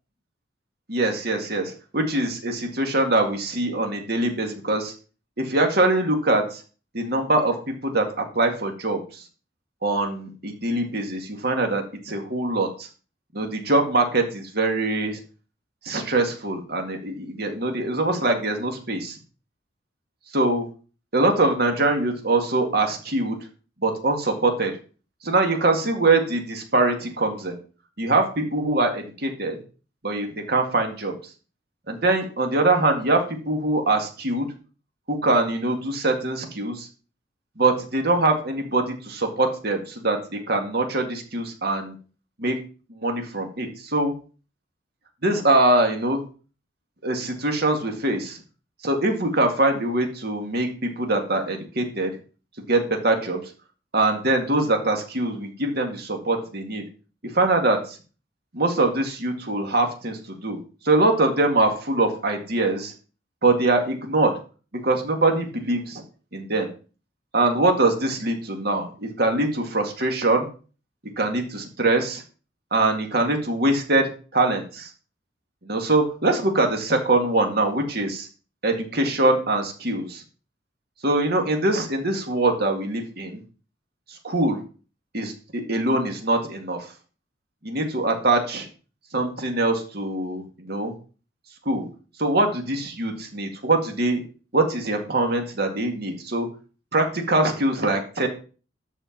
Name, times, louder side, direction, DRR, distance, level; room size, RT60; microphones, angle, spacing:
voice 1, 0.9-4.9 5.4-6.6 6.9-7.5 7.8-8.1 8.3-9.2 9.8-12.9 13.3-15.2 15.9-19.2 20.3-20.7 21.1-23.4 23.8-24.7 25.2-27.6 28.0-29.6 30.0-31.1 31.9-34.5 35.1-36.9 37.6-42.0 42.4-42.6 42.9-44.1 45.2-46.2 47.0-48.4 48.8-52.1 52.7-53.5 53.9-56.9 57.3-58.0 58.5-60.6 60.8-62.9 63.4-64.3 64.8-66.0 66.3-66.7 67.3-70.5 71.2-72.2 72.7-74.9 75.6-78.3 78.6-80.2 81.0-83.4 84.1-84.6 85.1-86.9 87.6-88.6 89.1-90.9 91.7-91.9 92.2-94.2 94.5-96.5 96.9-98.3, right 2 dB, 55° right, 4 dB, 2.1 m, -23 dB
13.0 x 4.4 x 5.9 m, 0.37 s
head